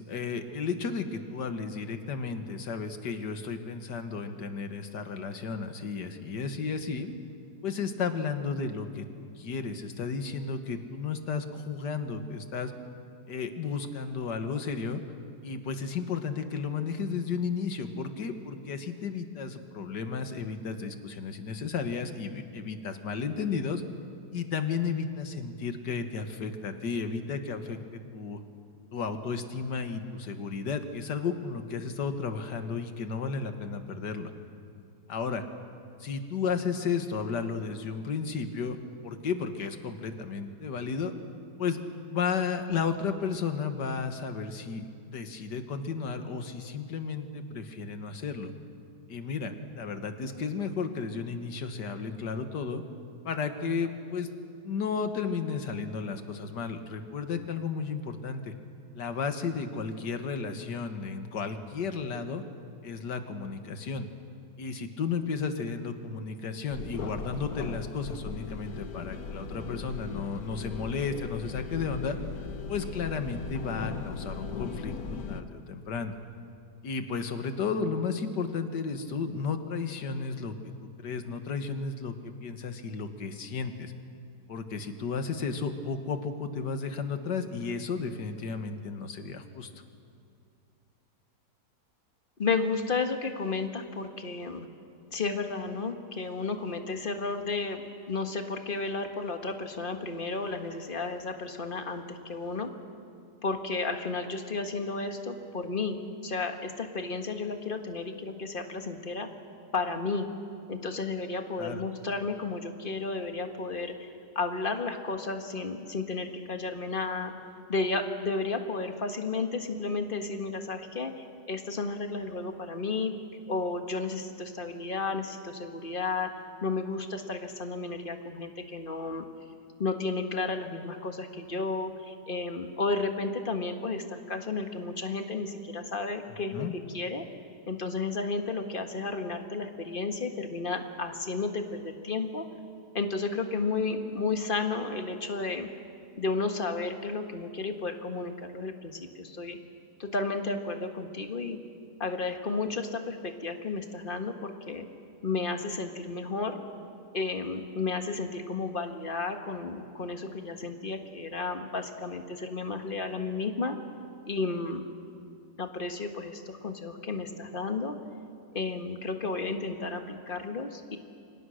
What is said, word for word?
Eh, el hecho de que tú hables directamente, sabes que yo estoy pensando en tener esta relación así y así y así y así, pues está hablando de lo que tú quieres, está diciendo que tú no estás jugando, que estás eh, buscando algo serio y pues es importante que lo manejes desde un inicio. ¿Por qué? Porque así te evitas problemas, evitas discusiones innecesarias y evi- evitas malentendidos y también evitas sentir que te afecta a ti, evita que afecte tu, tu autoestima y tu seguridad, que es algo con lo que has estado trabajando y que no vale la pena perderlo. Ahora, si tú haces esto, hablarlo desde un principio, ¿por qué? Porque es completamente válido, pues va, la otra persona va a saber si decide continuar o si simplemente prefiere no hacerlo. Y mira, la verdad es que es mejor que desde un inicio se hable claro todo para que pues no terminen saliendo las cosas mal. Recuerda que algo muy importante, la base de cualquier relación en cualquier lado es la comunicación. Y si tú no empiezas teniendo comunicación y guardándote las cosas únicamente para que la otra persona no, no se moleste, no se saque de onda, pues claramente va a causar un conflicto tarde o temprano. Y pues sobre todo lo más importante eres tú, no traiciones lo que tú crees, no traiciones lo que piensas y lo que sientes, porque si tú haces eso, poco a poco te vas dejando atrás y eso definitivamente no sería justo. Me gusta eso que comentas porque mm, sí es verdad, ¿no? Que uno comete ese error de no sé por qué velar por la otra persona primero o las necesidades de esa persona antes que uno, porque al final yo estoy haciendo esto por mí. O sea, esta experiencia yo la quiero tener y quiero que sea placentera para mí. Entonces debería poder Claro, mostrarme como yo quiero, debería poder hablar las cosas sin, sin tener que callarme nada. Debería, debería poder fácilmente simplemente decir, mira, ¿sabes qué? Estas son las reglas del juego para mí, o yo necesito estabilidad, necesito seguridad, no me gusta estar gastando mi energía con gente que no, no tiene claras las mismas cosas que yo, em, o de repente también pues está el caso en el que mucha gente ni siquiera sabe qué es lo ujú, que quiere, entonces esa gente lo que hace es arruinarte la experiencia y termina haciéndote perder tiempo. Entonces creo que es muy, muy sano el hecho de, de uno saber qué es lo que uno quiere y poder comunicarlo desde el principio. Estoy totalmente de acuerdo contigo y agradezco mucho esta perspectiva que me estás dando porque me hace sentir mejor, eh, me hace sentir como validada con, con eso que ya sentía, que era básicamente serme más leal a mí misma y mm, aprecio pues estos consejos que me estás dando. Em, creo que voy a intentar aplicarlos y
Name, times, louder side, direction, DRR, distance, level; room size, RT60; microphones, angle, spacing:
voice 1, 0.0-7.1 7.6-9.1 9.4-12.7 13.3-15.0 15.4-23.8 24.3-28.4 28.9-34.3 35.1-35.4 36.0-38.8 39.0-41.1 41.6-41.8 42.1-48.5 49.1-52.8 53.3-54.3 54.6-58.5 58.9-62.4 62.8-64.1 64.6-72.2 72.7-76.2 76.8-80.5 81.0-82.1 82.4-83.9 84.5-89.7 111.6-111.8 136.3-136.7, left 5 dB, 85° left, 7 dB, 2.1 m, -33 dB
sound 1, 66.7-75.4, left 5 dB, 60° left, 1.6 m, -38 dB
voice 2, 92.4-94.7 95.1-102.7 103.4-109.3 109.7-110.3 110.7-114.1 114.4-117.3 117.7-123.2 123.5-129.2 129.8-137.3 137.7-142.5 142.9-145.7 146.2-149.6 150.0-151.6 152.0-154.9 155.2-156.6 157.1-163.8 164.3-164.8 165.6-168.0 168.5-171.0, left 3 dB, 30° left, 5 dB, 1.7 m, -32 dB
29.0 x 24.5 x 6.5 m, 2.4 s
omnidirectional pair, 1.8 m